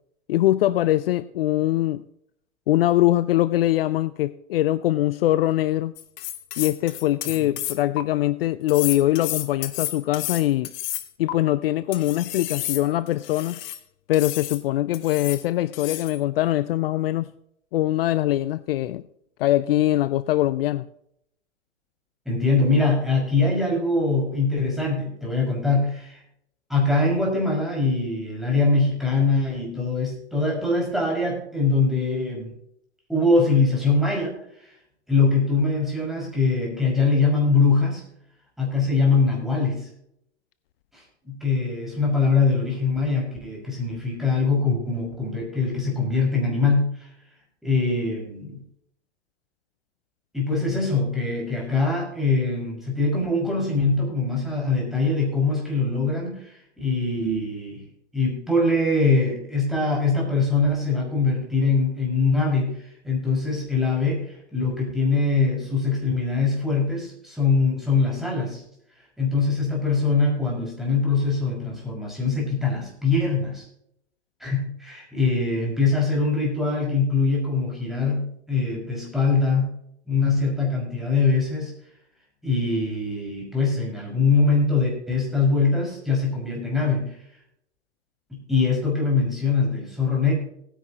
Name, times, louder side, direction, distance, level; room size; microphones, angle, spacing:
voice 1, 0.3-2.0 2.7-5.9 6.6-10.7 11.2-13.6 14.1-17.3 17.7-19.0 19.4-20.9, left 15 dB, 55° left, 0.6 m, -22 dB
sound 1, 6.0-8.0 8.7-11.3 11.9-13.8 14.1-14.6 14.9-15.4 15.7-16.2, left 14 dB, 35° left, 1.1 m, -31 dB
voice 2, 22.3-26.2 26.7-32.5 33.1-34.7 35.1-38.0 38.6-39.9 40.9-47.1 47.6-48.6 50.3-57.9 58.1-68.6 69.2-73.7 74.4-79.7 80.1-81.7 82.4-87.2 88.3-90.3, left 3 dB, ahead, 5.8 m, -23 dB
18.5 x 10.0 x 3.0 m
hypercardioid pair, 110°, 35 cm